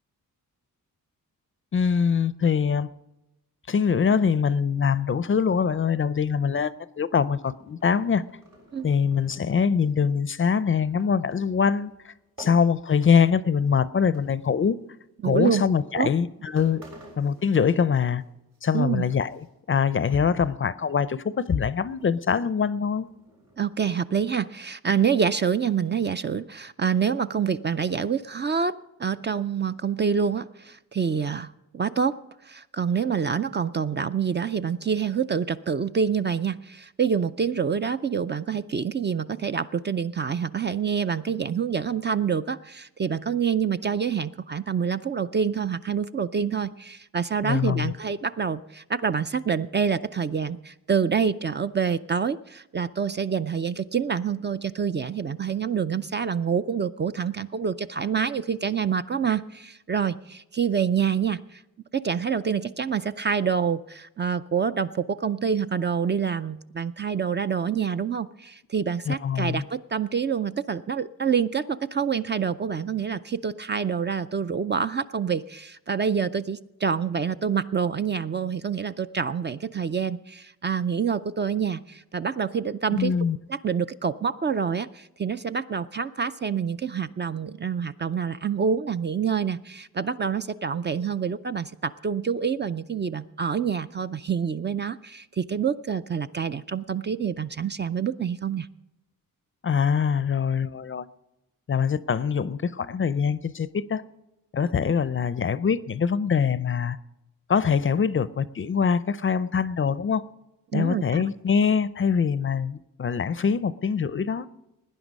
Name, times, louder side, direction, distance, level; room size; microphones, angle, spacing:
voice 1, 1.7-2.9 3.7-8.2 8.8-14.8 15.2-16.8 17.2-18.2 18.6-23.1 47.4-47.9 69.1-69.6 82.9-83.4 99.6-101.1 101.7-104.0 104.5-107.0 107.5-110.2 110.7-114.5, left 6 dB, 35° left, 0.5 m, -24 dB
sound 1, 7.2-13.3 13.5-15.0 15.7-15.9 16.3-16.4 16.6-18.2 18.5-19.8 20.0-20.6 21.0-21.1 21.4-23.9, right 1 dB, 80° right, 6.8 m, -52 dB
voice 2, 15.2-15.6 15.9-16.1 18.7-19.1 23.6-32.2 32.4-61.6 61.9-83.1 83.5-98.7 110.7-111.2, right 6 dB, 30° right, 0.4 m, -27 dB
17.5 x 10.0 x 5.3 m
cardioid pair, 90°, 34 cm